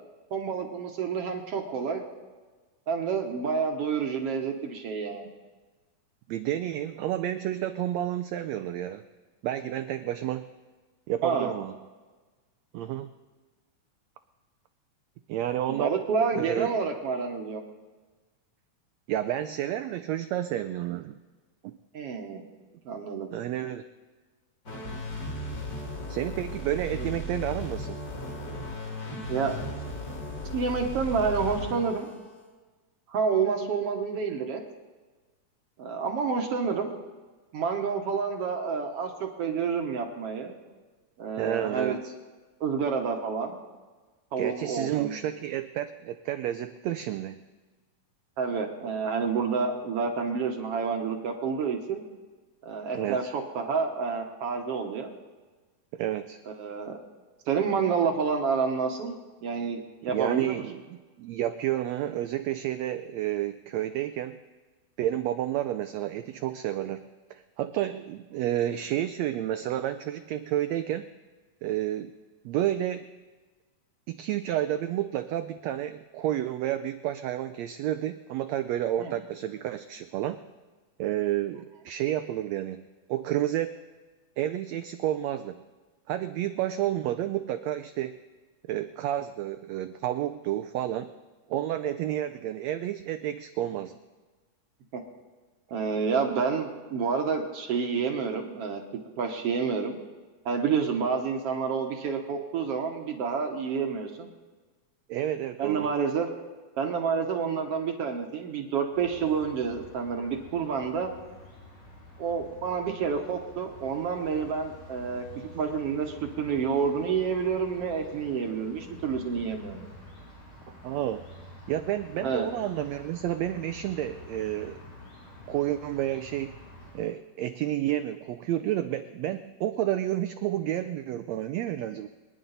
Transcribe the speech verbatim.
ton balıklı mısırlı hem çok kolay hem de bayağı doyurucu, lezzetli bir şey yani. Bir deneyeyim ama benim çocuklar ton balığını sevmiyorlar ya. Belki ben tek başıma yapabilirim onu. Hı hı. Yani onlar... Balıkla genel evet. olarak mı aranız yok? Ya ben severim de çocuklar sevmiyorlar. Hmm, anladım. Aynen öyle. Senin peki böyle et yemekleriyle aran nasıl? Ya yemekten de hani hoşlanırım. Ha olmazsa olmazım değildir et. Ama hoşlanırım. Mangal falan da az çok beceririm yapmayı. Ee, evet. evet. Izgarada falan. Gerçi sizin uçtaki etler, etler lezzetlidir şimdi. Evet. E, hani burada zaten biliyorsun hayvancılık yapıldığı için e, etler evet. çok daha e, taze oluyor. Evet. E, senin mangalla falan aran nasıl? Yani yapabiliyor musun? Yani yapıyorum. Ha. Özellikle şeyde e, köydeyken benim babamlar da mesela eti çok severler. Hatta e, şeyi söyleyeyim mesela ben çocukken köydeyken e, böyle iki üç ayda bir mutlaka bir tane koyun veya büyükbaş hayvan kesilirdi. Ama tabii böyle ortaklaşa birkaç kişi falan e, şey yapılırdı yani. O kırmızı et evde hiç eksik olmazdı. Hadi büyükbaş olmadı mutlaka işte e, kazdı, e, tavuktu falan. Onların etini yerdik yani. Evde hiç et eksik olmazdı. Ee, ya ben bu arada şeyi yiyemiyorum, büyükbaş yiyemiyorum. Yani biliyorsun bazı insanlar o bir kere koktuğu zaman bir daha yiyemiyorsun. Evet evet. Ben de maalesef ben de maalesef onlardan bir tanesiyim. Bir dört beş yıl önce sanırım bir kurbanda o bana bir kere koktu. Ondan beri ben e, büyükbaşın ne sütünü, yoğurdunu yiyebiliyorum ne etini yiyebiliyorum. Hiçbir türlüsünü yiyemiyorum. Aa. Ya ben ben evet. de onu anlamıyorum. Mesela benim eşim de e, koyun veya şey e, etini yiyemiyor, kokuyor diyor da ben, ben o kadar yiyorum hiç koku gelmiyor bana. Niye öyle acaba?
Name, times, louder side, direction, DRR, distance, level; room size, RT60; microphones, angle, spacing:
voice 1, 0.3-2.0 2.9-5.3 11.2-11.5 15.7-17.6 21.9-22.4 22.9-23.3 26.9-27.1 29.3-29.6 30.5-32.1 33.1-34.6 35.8-37.0 37.5-40.6 41.2-42.0 42.6-43.6 44.3-45.2 48.4-52.0 52.6-55.1 56.5-57.0 57.5-59.1 59.4-60.6 68.3-68.4 79.0-79.1 94.9-95.0 95.7-98.8 99.2-100.0 100.5-104.3 105.6-106.3 106.8-111.1 112.2-115.2 115.5-119.8 122.2-122.5, right 5 dB, 60° right, 4 dB, 1.7 m, -29 dB
voice 2, 6.3-9.0 9.4-10.5 11.1-11.7 12.7-13.1 15.3-16.0 16.3-16.8 19.1-21.2 21.6-21.7 23.3-23.8 26.1-28.0 41.4-42.1 44.4-47.4 52.9-53.3 55.9-56.4 60.1-64.4 65.0-71.1 71.6-72.1 72.4-73.1 74.1-80.4 81.0-82.8 83.1-83.7 84.4-85.5 86.1-88.2 88.7-91.1 91.5-93.9 105.1-105.9 120.8-121.2 121.7-124.8 125.5-126.5 126.9-132.1, right 12 dB, 90° right, 10 dB, 1.5 m, -30 dB
sound 1, 24.7-32.4, left 1 dB, 35° left, 1.8 m, -36 dB
sound 2, 108.9-127.0, left 1 dB, 85° left, 7.4 m, -48 dB
26.0 x 10.0 x 4.0 m, 1.3 s
omnidirectional pair, 3.7 m